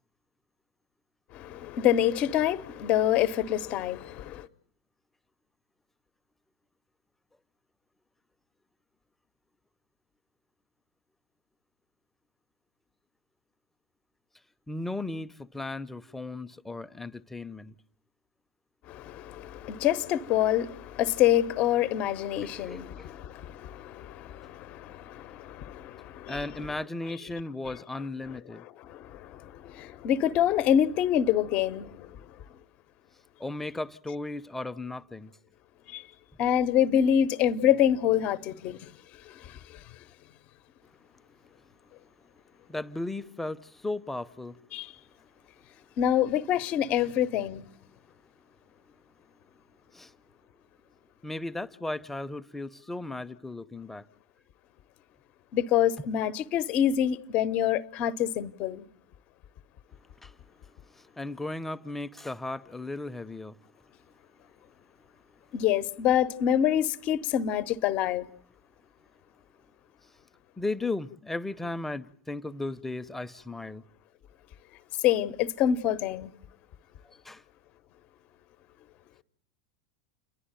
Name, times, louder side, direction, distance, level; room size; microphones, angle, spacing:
voice 1, 1.3-4.5 18.9-26.4 28.8-32.2 35.9-36.0 36.4-38.9 39.3-39.8 44.7-44.9 46.0-47.6 55.5-58.8 65.5-68.3 75.0-76.3, left 10 dB, 50° left, 1.0 m, -26 dB
voice 2, 14.7-17.8 22.4-23.1 26.3-28.6 33.4-35.3 42.7-44.6 49.9-50.1 51.2-54.1 60.2-60.4 60.9-63.6 70.6-73.8 77.2-77.4, left 2 dB, 10° left, 0.8 m, -36 dB
29.0 x 11.0 x 9.0 m
hypercardioid pair, 95°, 3 cm